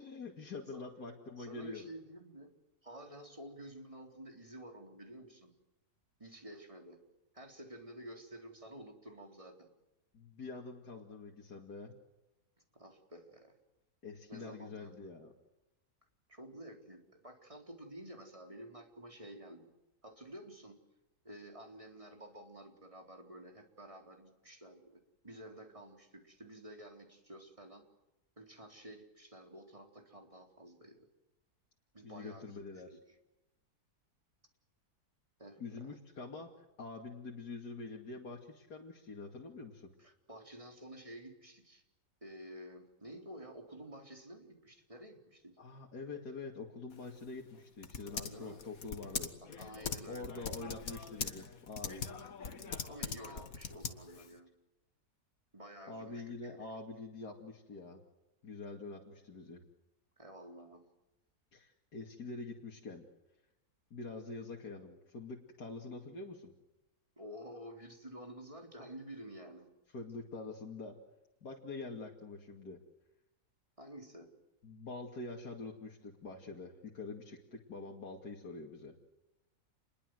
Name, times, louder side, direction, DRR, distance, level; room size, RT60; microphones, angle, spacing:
voice 1, 0.0-1.9 10.1-12.0 14.0-15.3 32.0-33.0 35.6-39.9 45.6-49.3 50.1-52.1 55.9-58.0 58.4-59.6 61.5-63.0 63.9-66.5 69.9-71.0 71.4-72.8 74.6-78.9, left 3 dB, 85° left, 0 dB, 3.1 m, -46 dB
voice 2, 1.4-2.5 2.8-5.5 6.2-7.0 7.3-9.7 12.7-13.5 14.3-15.1 16.3-19.7 20.0-20.8 21.2-27.8 28.4-31.1 31.9-32.7 35.4-35.8 40.0-41.8 42.2-45.5 48.3-48.6 49.4-50.9 52.8-54.5 55.5-56.6 60.2-60.9 67.2-69.7 73.8-74.3, right 1 dB, 20° right, 3 dB, 3.9 m, -51 dB
Typing, 46.9-54.4, left 5 dB, 60° left, 2.1 m, -42 dB
28.5 x 22.0 x 7.9 m, 0.96 s
omnidirectional pair, 1.7 m